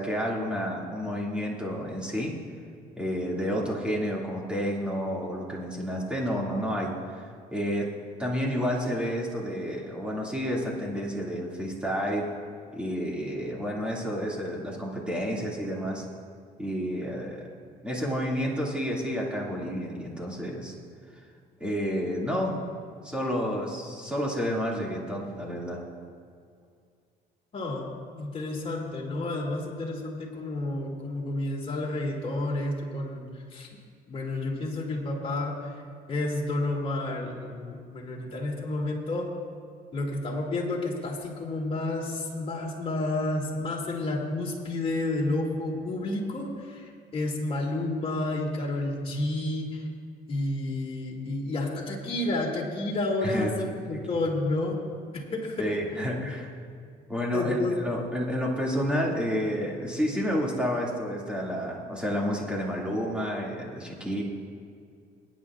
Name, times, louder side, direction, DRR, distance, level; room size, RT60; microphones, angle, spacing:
voice 1, 0.0-2.3 3.0-6.9 7.5-7.9 8.2-12.3 12.7-16.0 16.6-17.4 17.8-20.7 21.6-22.6 23.0-25.8 53.2-53.7 55.6-56.5 57.1-57.5 57.8-64.2, equal, 5° right, -3 dB, 2.3 m, -30 dB
voice 2, 27.5-27.9 28.2-33.7 34.1-35.7 36.1-39.3 39.9-49.9 50.3-54.8 55.1-56.0 57.3-57.8, left 2 dB, 35° left, -2 dB, 2.4 m, -30 dB
20.5 x 9.9 x 2.4 m, 2.2 s
cardioid pair, 110°, 17 cm